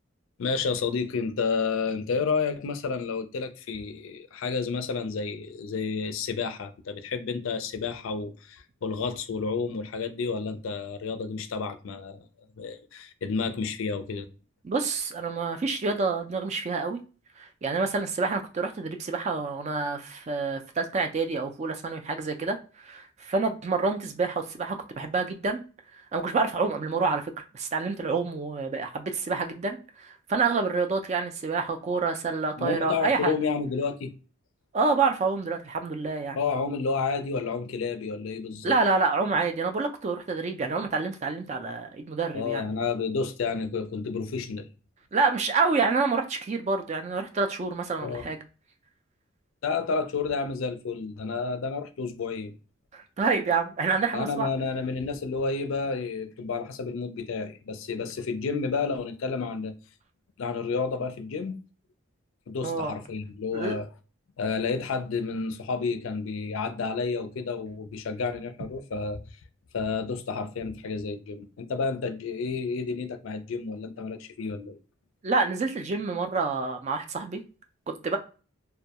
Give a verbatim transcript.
ماشي يا صديقي. انت انت ايه رأيك مثلا لو قلت لك في حاجة زي مثلا زي زي السباحة؟ انت بتحب انت السباحة و- والغطس والعوم والحاجات دي، ولا انت الرياضة دي مش تبعك، ما دماغك مش فيها وكده؟ بص، انا ما فيش رياضه دماغي مش فيها قوي. يعني مثلا السباحه، انا كنت رحت تدريب سباحه وانا في في ثالثه اعدادي او في اولى ثانوي، حاجه زي كده. فانا اتمرنت سباحه، والسباحه كنت بحبها جدا. انا ما كنتش بعرف اعوم قبل ما اروح على فكره، بس اتعلمت العوم وحبيت السباحه جدا. فانا اغلب الرياضات، يعني السباحه، كوره، سله، عوم طايره، اي بتعرف تعوم حاجه. يعني دلوقتي؟ اه، بعرف اعوم دلوقتي الحمد لله يعني. اه، عوم اللي هو عادي ولا عوم كلابي ولا ايه لا بالظبط؟ لا لا، عوم عادي. انا بقول لك كنت رحت تدريب، يعني عوم اتعلمت اتعلمت على ايد مدرب اه يعني. يعني انا دوست يعني، كنت بروفيشنال. لا مش قوي يعني، انا ما رحتش كتير برضه، يعني انا رحت ثلاث شهور مثلا ولا اه، حاجه. لا ثلاث شهور ده عامل زي الفل. ده انا ده انا رحت اسبوعين. طيب يا عم، احنا عندنا حاجه انا اسمها. ما انا أنا من الناس اللي هو ايه بقى، إيه، بتبقى على حسب المود بتاعي. بس بس في الجيم بقى، لو نتكلم عن عن الرياضه بقى في الجيم، دوست اه. حرفيا اللي ل- هو آه لقيت حد من صحابي كان بيعدي عليا وكده وبيشجعني ان احنا نروح. ف فدوست حرفيا في حاجه زي الجيم. انت بقى انت الج- ايه ايه دنيتك مع الجيم، ولا انت مالكش فيه ولا ايه؟ لا، نزلت الجيم مره مع واحد صاحبي. كنت بقى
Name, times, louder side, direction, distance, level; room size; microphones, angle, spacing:
voice 1, 0.4-12.3 12.6-14.3 32.6-34.1 36.3-38.8 42.3-44.7 48.0-48.3 49.6-52.6 54.1-59.7 60.4-61.6 62.5-63.9 64.4-69.2 69.7-74.8, left 4 dB, 70° left, 0.4 m, -30 dB
voice 2, 14.6-17.0 17.4-22.6 22.8-25.6 26.1-33.3 34.7-36.4 38.6-42.6 45.1-48.4 52.9-54.5 62.6-63.0 63.5-63.8 75.2-77.4 77.9-78.2, right 4 dB, 30° right, 0.3 m, -28 dB
2.2 x 2.2 x 2.8 m
head